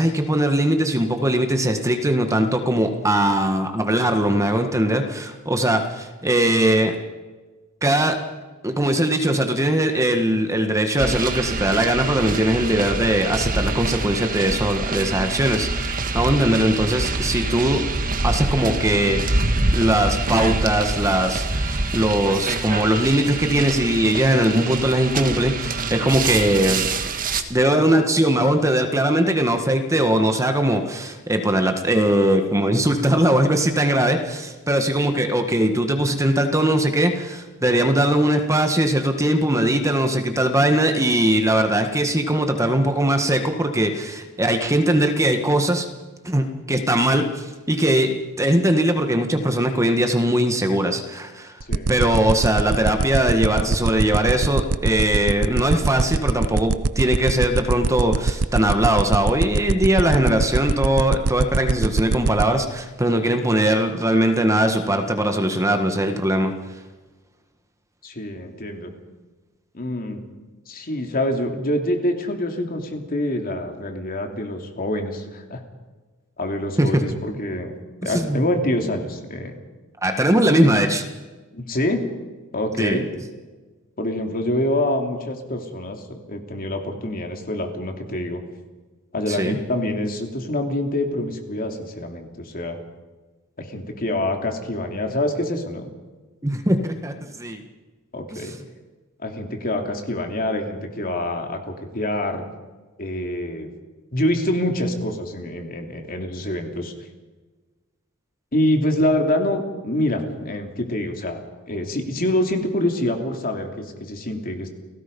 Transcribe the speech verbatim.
hay que poner límites y un poco de límites estrictos y no tanto como a hablarlo, me hago entender. O sea, eh, cada, como dice el dicho, o sea, tú tienes el, el- el derecho de hacer lo que se te da la gana, pero también tienes el deber de aceptar las consecuencias de, eso, de esas acciones. Vamos a entenderlo. Entonces, si tú haces como que las pautas, las, los, como los límites que tienes y ellas en algún punto las incumplen, es como que debe haber una acción, me hago entender claramente que no afecte o no sea como eh, ponerla, eh, como insultarla o algo así tan grave, pero así como que, ok, tú te pusiste en tal tono, no sé qué, deberíamos darle un espacio y cierto tiempo, medítalo, no sé qué tal vaina, y la verdad es que sí, como tratarlo un poco más seco, porque hay que entender que hay cosas que están mal y que es entendible porque hay muchas personas que hoy en día son muy inseguras. Sí. Pero, o sea, la terapia de llevarse, sobrellevar eso, eh, no es fácil, pero tampoco tiene que ser de pronto tan hablado. O sea, hoy en día la generación, todo, todo esperan que se solucione con palabras, pero no quieren poner realmente nada de su parte para solucionarlo, ese es el problema. Sí, entiendo. Mm, sí, sabes, yo, yo de, de hecho yo soy consciente de la realidad de los jóvenes. Hablo de los jóvenes porque ya tengo veintidós años. eh, Ah, tenemos la misma, de hecho. ¿Sí? Ok. Sí. Por ejemplo, yo veo a muchas personas, he tenido la oportunidad en esto de la tuna que te digo, allá la gente Sí. también es, esto es un ambiente de promiscuidad, sinceramente, o sea, hay gente que va a casquivanear, ¿sabes qué es eso, no? Sí. Ok. Hay gente que va a casquivanear, hay gente que va a coquetear. eh, yo he visto muchas cosas en, en- en- en esos eventos. Y pues la verdad no, mira, eh, ¿qué te digo? O sea, eh, si, si uno siente curiosidad por saber qué, es- qué se siente, qué es-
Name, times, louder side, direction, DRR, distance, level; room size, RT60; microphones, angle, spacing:
voice 1, 0.0-6.9 7.8-8.2 8.6-17.8 18.2-26.9 27.5-45.9 46.2-51.5 51.9-66.5 76.8-77.0 78.1-78.4 80.0-81.0 82.8-83.0 89.3-89.6 96.4-97.6 98.3-98.6, right 1 dB, 15° right, 6 dB, 1.6 m, -20 dB
sound 1, 11.0-27.4, right 3 dB, 40° right, 1.7 m, -25 dB
sound 2, 51.6-62.4, right 3 dB, 70° right, 0.7 m, -21 dB
voice 2, 68.0-68.9 69.7-70.2 70.7-75.6 76.4-77.8 78.0-79.5 81.5-82.0 82.5-83.1 84.0-88.4 89.1-92.8 93.6-95.9 98.1-98.5 99.2-102.4 103.0-103.7 104.1-106.9 108.5-111.4 111.7-114.7, left 1 dB, 45° left, 4 dB, 2.9 m, -25 dB
29.5 x 18.0 x 5.4 m, 1.3 s
head